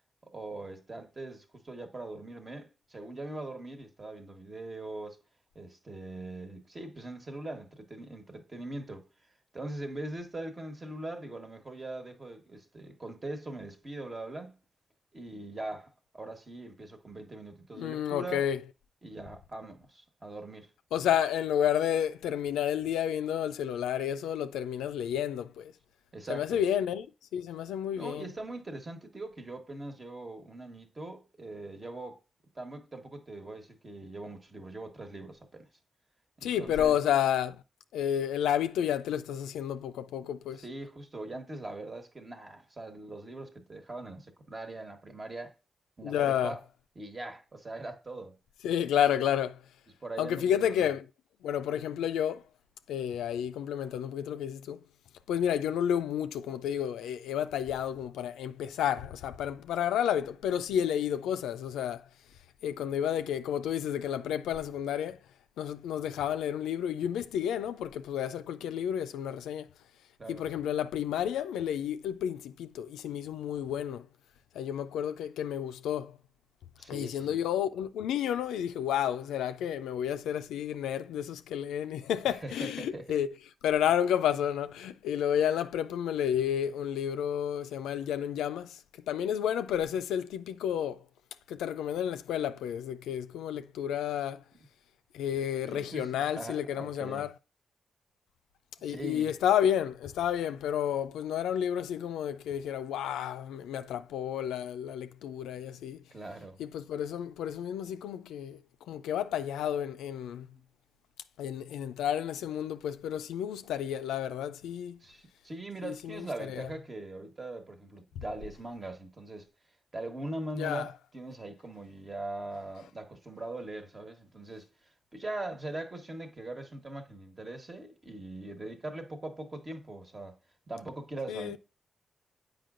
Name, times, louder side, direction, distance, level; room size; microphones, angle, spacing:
voice 1, 0.2-5.2 5.5-9.1 9.5-14.6 15.1-18.5 19.0-20.7 26.1-26.6 27.9-32.2 32.5-35.7 36.4-36.9 40.6-45.5 46.0-46.6 46.9-48.4 49.2-49.3 50.0-50.9 70.2-70.5 76.8-77.4 82.4-83.0 95.7-97.3 98.8-99.3 106.1-106.6 115.0-119.5 119.9-124.7 125.1-130.4 130.7-131.6, right 2 dB, 35° right, 1.3 m, -41 dB
voice 2, 17.7-18.6 20.9-25.7 26.3-27.1 27.3-28.3 36.4-37.6 37.9-40.6 46.0-46.6 48.6-49.6 50.2-51.1 51.4-52.4 52.9-54.8 55.3-62.0 62.6-65.2 65.6-69.7 70.3-74.1 74.5-76.2 76.9-83.3 83.6-91.0 91.5-94.4 95.1-97.3 98.8-106.0 106.6-108.6 108.9-110.5 111.4-115.0 115.8-116.7 120.6-120.9 131.3-131.6, left 9 dB, 90° left, 0.3 m, -31 dB
7.6 x 5.1 x 2.5 m
supercardioid pair, 50°, 0 cm